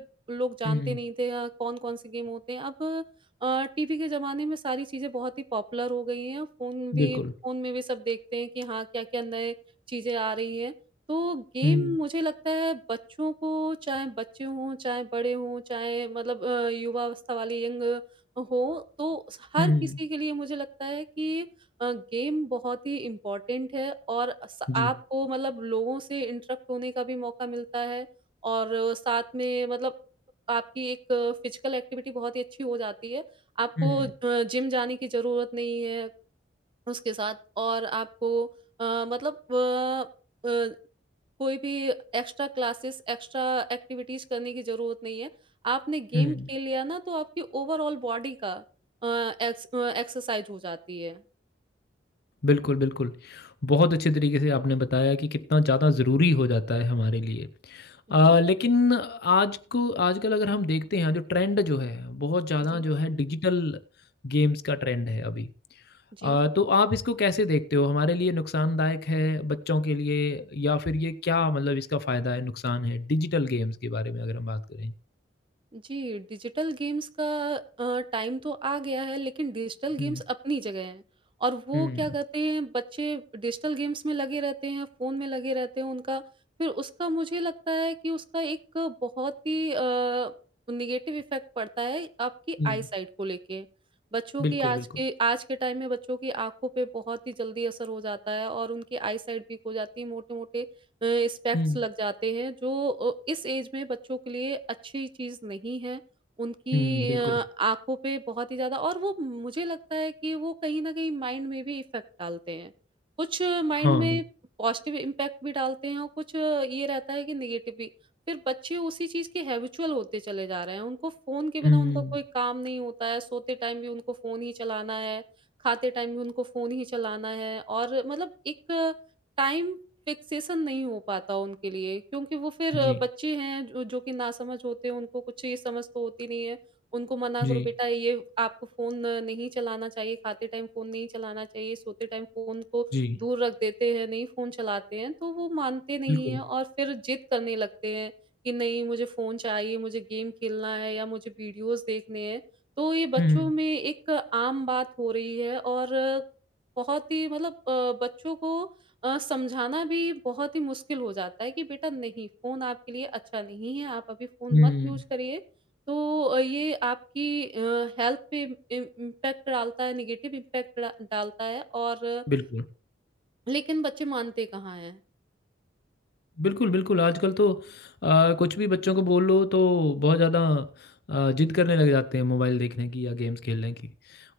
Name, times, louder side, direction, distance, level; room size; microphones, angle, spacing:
voice 1, 0.0-3.0 3.4-9.6 9.9-10.7 11.1-18.0 18.4-21.5 21.8-24.4 24.7-28.1 28.4-30.0 30.5-33.2 33.6-36.1 36.9-38.5 38.8-40.1 40.4-40.8 41.4-45.3 45.6-48.6 49.0-51.2 62.7-62.8 66.2-66.4 75.7-81.0 81.4-86.2 86.6-90.3 90.7-93.7 94.1-100.7 101.0-106.0 106.4-112.7 113.2-114.2 114.6-117.9 118.3-125.2 125.6-128.9 129.4-129.8 130.1-136.6 136.9-138.5 138.8-142.9 143.1-148.1 148.4-152.4 152.8-156.2 156.8-158.7 159.0-165.4 165.9-172.2 173.5-175.0, right 2 dB, 30° right, 0.7 m, -30 dB
voice 2, 0.6-1.0 6.9-7.3 11.6-12.0 19.6-20.0 24.7-24.9 33.8-34.1 46.1-46.5 52.4-63.8 64.2-65.5 66.2-74.9 80.0-80.2 81.7-82.0 92.6-92.9 94.4-94.8 101.5-101.8 106.7-107.3 113.8-114.2 121.6-122.2 132.7-132.9 137.4-137.7 142.9-143.2 146.1-146.4 153.2-153.5 164.5-165.0 172.3-172.6 176.4-183.9, left 3 dB, 60° left, 0.7 m, -24 dB
17.5 x 7.9 x 3.1 m
head